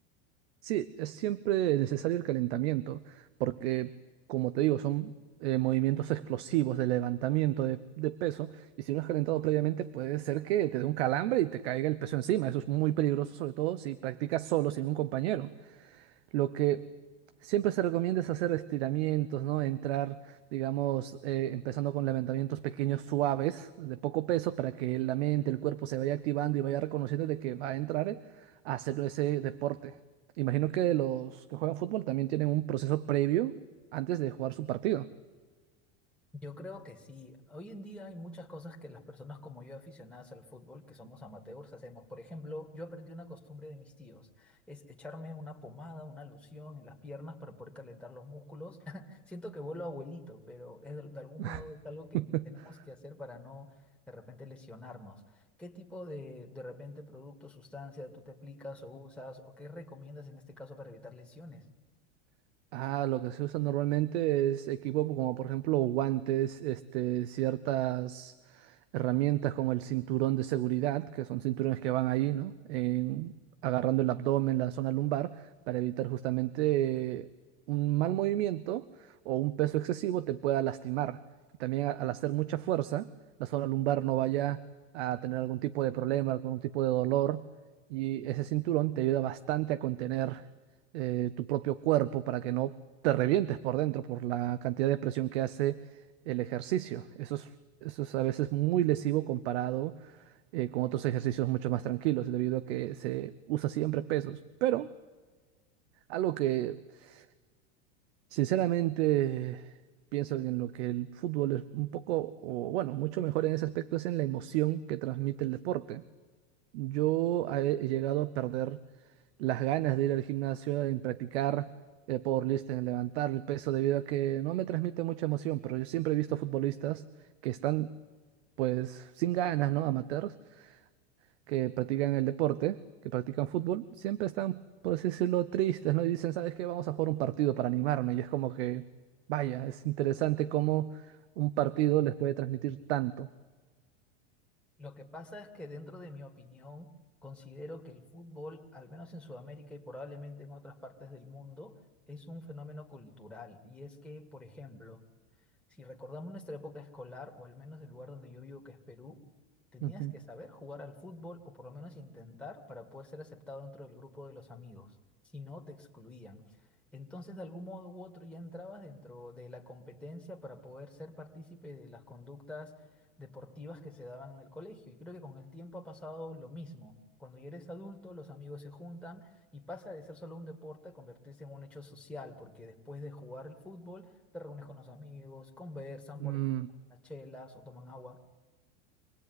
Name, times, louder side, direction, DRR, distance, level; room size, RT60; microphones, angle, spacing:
voice 1, 0.6-3.9 4.3-5.1 5.4-16.9 17.4-30.0 30.3-33.6 33.9-35.1 51.4-51.6 52.1-52.4 62.7-73.3 73.6-77.3 77.7-81.2 81.6-83.1 83.4-84.6 84.9-87.4 87.9-90.4 90.9-92.8 93.0-95.9 96.3-97.5 97.8-100.2 100.5-104.9 106.1-107.3 108.3-109.7 110.1-116.0 116.7-118.8 119.4-121.7 122.1-127.0 127.4-127.9 128.6-130.8 131.5-138.8 139.3-143.3 159.8-160.1 186.2-186.7, right 14 dB, 75° right, 13 dB, 1.0 m, -30 dB
voice 2, 36.4-61.7 144.8-146.9 147.2-151.8 152.1-155.0 155.7-159.2 159.7-165.0 165.3-166.6 166.9-172.9 173.2-186.4 186.9-188.2, left 1 dB, 5° left, -1 dB, 2.4 m, -46 dB
25.5 x 18.0 x 9.6 m, 1.3 s
supercardioid pair, 125°, 33 cm